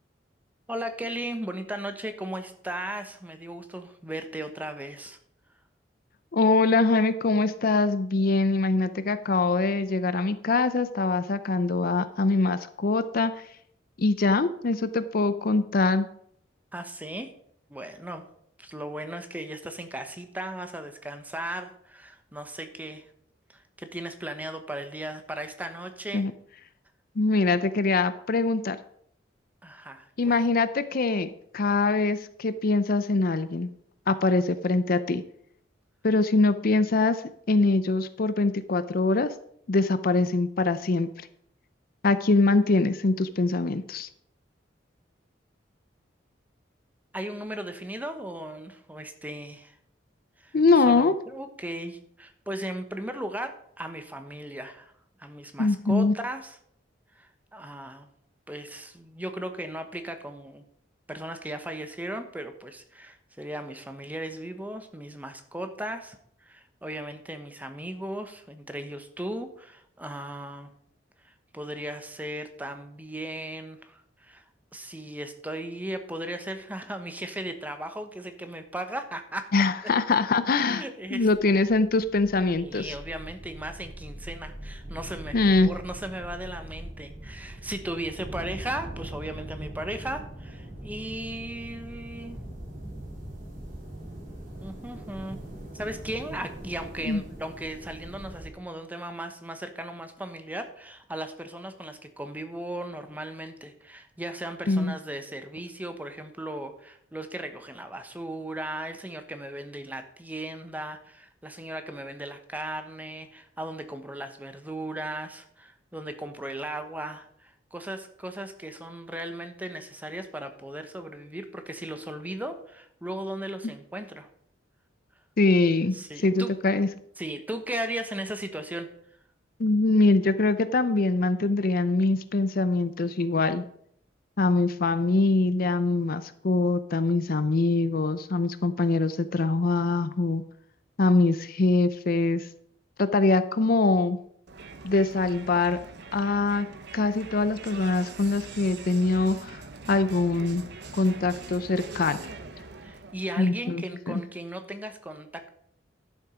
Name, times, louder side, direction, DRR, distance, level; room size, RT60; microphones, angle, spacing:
voice 1, 0.7-5.2 16.7-17.3 17.7-18.3 18.6-23.0 23.5-26.3 29.6-30.4 47.1-49.8 50.4-54.9 55.2-56.6 57.1-58.1 58.5-60.6 61.1-70.7 71.2-74.4 74.7-79.5 80.5-81.3 82.6-92.4 94.0-94.3 94.6-95.4 95.7-124.3 125.9-126.5 127.2-128.9 152.8-155.5, right 1 dB, 10° right, 8 dB, 1.0 m, -37 dB
voice 2, 6.3-13.3 14.0-16.1 26.1-26.3 27.2-28.8 30.2-33.7 34.1-35.2 36.0-37.2 37.5-39.3 39.7-41.1 42.0-44.1 50.5-51.2 55.6-56.1 79.5-80.8 81.1-82.9 85.3-85.7 97.1-97.2 104.7-105.0 125.4-125.9 126.2-126.9 129.6-133.7 134.4-140.4 141.0-142.5 143.0-144.2 144.8-145.8 146.1-146.7 146.9-149.6 149.9-150.6 150.9-152.2 153.4-154.2, left 3 dB, 55° left, 13 dB, 0.5 m, -23 dB
sound 1, 81.2-98.5, right 1 dB, 45° right, 3.5 m, -41 dB
Crowd, 144.5-153.3, right 3 dB, 65° right, 0.9 m, -43 dB
11.5 x 7.3 x 5.0 m, 0.68 s
head